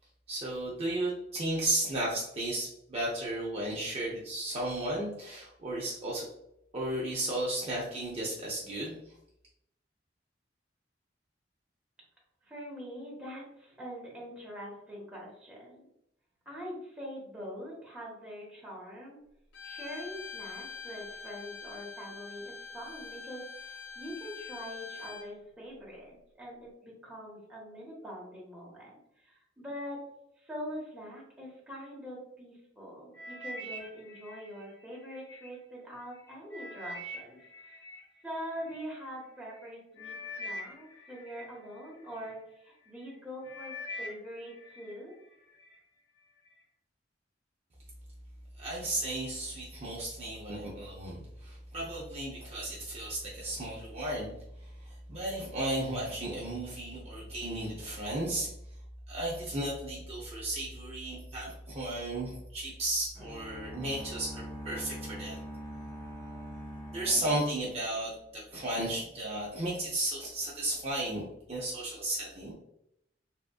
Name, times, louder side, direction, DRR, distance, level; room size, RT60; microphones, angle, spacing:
voice 1, 0.3-6.3 6.7-9.0 48.6-54.4 54.8-58.5 59.1-65.4 66.9-72.5, right 1 dB, 35° right, -5 dB, 0.5 m, -34 dB
voice 2, 12.4-15.9 16.5-19.2 19.6-30.0 30.4-37.8 38.2-45.1, equal, 5° right, -5 dB, 1.0 m, -44 dB
Bowed string instrument, 19.5-25.3, left 5 dB, 65° left, 0.5 m, -44 dB
sound 1, 33.1-35.5 36.0-38.9 39.6-39.7 40.0-42.3 42.9-43.1 43.4-45.0 45.3-45.8 46.4-46.5, left 1 dB, 80° left, 0.8 m, -44 dB
sound 2, 63.1-68.1, equal, 40° left, 1.3 m, -43 dB
3.4 x 2.4 x 2.3 m, 0.79 s
head